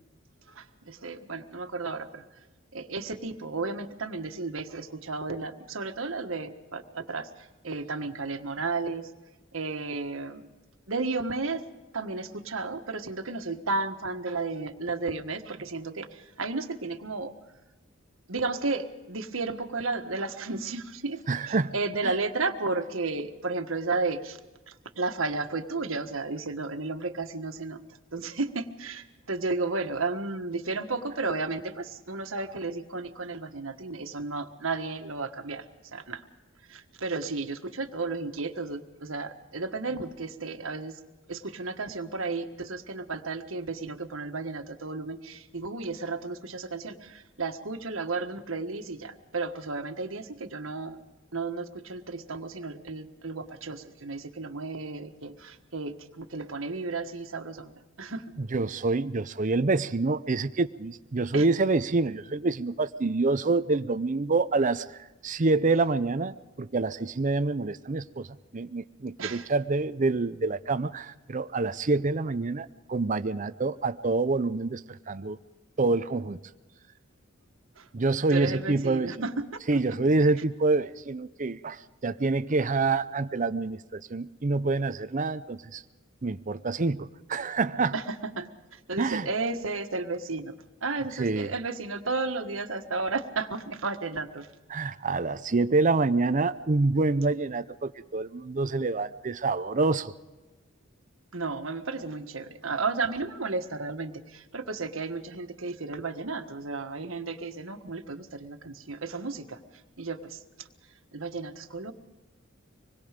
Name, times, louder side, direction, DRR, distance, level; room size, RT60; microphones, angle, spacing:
voice 1, 0.5-2.2 2.7-9.1 9.5-10.5 10.9-11.7 11.9-17.3 18.3-24.4 24.7-27.8 28.1-35.6 35.9-36.2 36.7-41.0 41.3-51.0 51.3-58.2 61.3-61.5 69.2-69.5 77.8-77.9 78.3-79.5 79.7-79.8 87.9-90.5 90.8-94.5 101.3-109.6 110.0-110.7 111.1-111.9, right 3 dB, 80° right, 6 dB, 1.6 m, -33 dB
voice 2, 21.3-21.7 22.0-22.1 58.5-65.0 65.2-68.3 68.5-75.4 75.8-76.4 77.9-79.2 79.7-85.8 86.2-87.9 89.0-89.3 91.2-91.5 94.7-100.1, right 3 dB, 40° right, 13 dB, 0.6 m, -27 dB
26.0 x 21.0 x 5.2 m, 1.1 s
head